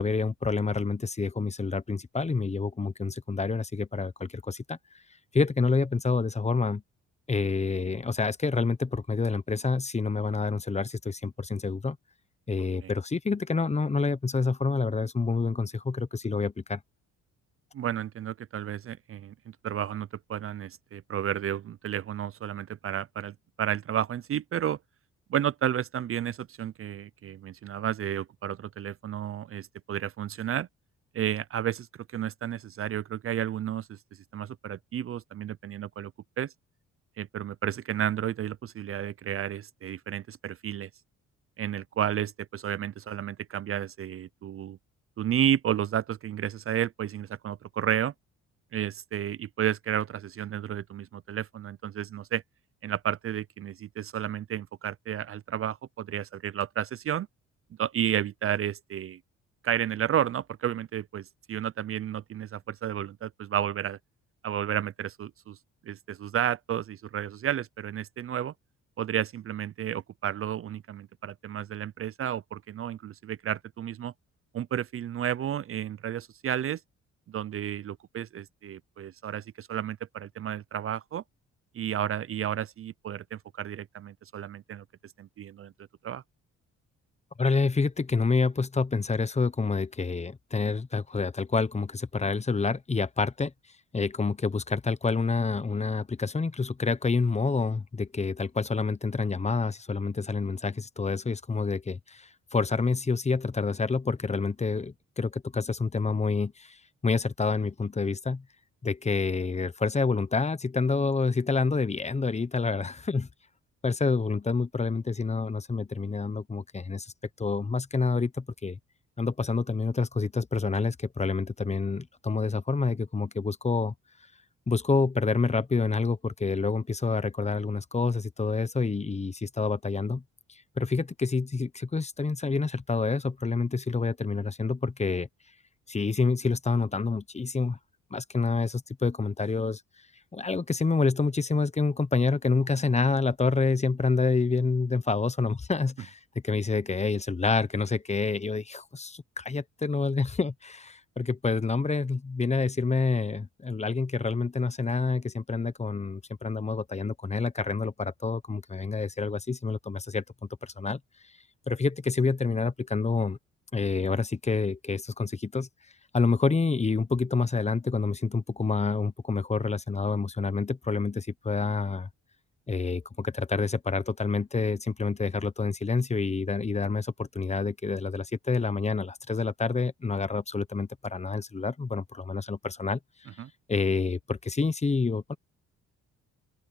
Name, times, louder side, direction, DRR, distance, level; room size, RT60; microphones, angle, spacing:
voice 1, 0.0-4.8 5.3-6.8 7.3-12.0 12.5-16.8 87.4-93.5 93.9-108.4 108.8-113.3 113.8-117.1 117.4-118.8 119.2-123.9 124.7-130.2 130.5-135.3 135.9-137.8 138.1-139.8 140.3-161.0 161.7-163.4 163.7-165.7 166.1-172.1 172.7-183.3 183.7-185.3, left 4 dB, 20° left, 1.0 m, -28 dB
voice 2, 17.7-19.3 19.6-24.8 25.3-30.7 31.1-31.9 32.1-34.0 34.3-36.1 36.4-36.5 37.2-40.9 41.6-44.8 45.2-48.1 48.7-52.4 52.8-57.3 57.8-59.2 59.6-64.0 64.4-65.6 65.9-68.5 69.0-74.1 74.5-76.8 77.3-81.2 81.7-85.7 86.0-86.2 183.4-183.5, right 10 dB, 45° right, 0.5 m, -32 dB
open air
cardioid pair, 90°, 30 cm